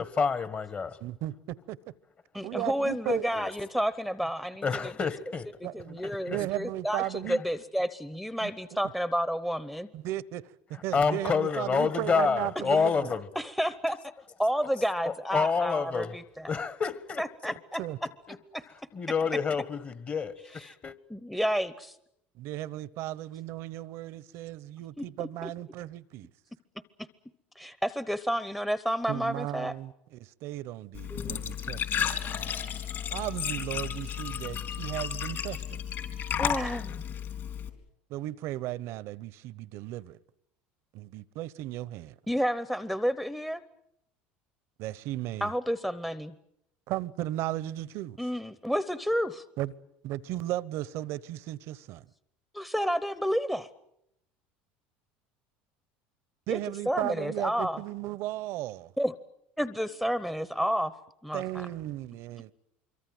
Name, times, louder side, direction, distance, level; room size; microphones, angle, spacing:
voice 1, 0.0-1.0 3.3-3.5 4.6-5.6 6.0-6.4 7.3-7.4 10.9-13.3 15.0-16.2 16.5-17.5 18.3-18.4 18.9-20.9, left 5 dB, 30° left, 1.5 m, -28 dB
voice 2, 1.0-1.8 2.4-3.2 5.6-6.0 6.3-7.4 8.4-8.5 9.9-10.5 10.8-13.1 17.8-18.0 22.4-26.3 29.1-32.2 33.1-35.9 38.1-40.2 40.9-42.1 44.8-45.5 46.9-48.2 49.6-49.7 50.0-52.0 56.5-58.9 61.3-62.5, right 15 dB, 65° right, 0.9 m, -35 dB
voice 3, 2.3-4.7 5.7-9.9 13.4-14.0 14.4-16.5 17.2-17.8 18.5-18.6 20.7-20.8 21.1-21.9 25.0-25.5 27.6-29.7 31.1-31.3 36.4-37.0 42.3-43.6 45.4-46.3 48.2-49.4 52.5-53.7 56.5-56.6 56.9-57.8 59.0-59.1 59.6-60.9 61.2-61.7, equal, ahead, 0.9 m, -30 dB
Glass / Trickle dribble / Fill (with liquid), 30.9-37.7, left 9 dB, 50° left, 4.0 m, -33 dB
25.5 x 23.5 x 7.9 m
supercardioid pair, 90°, 5 cm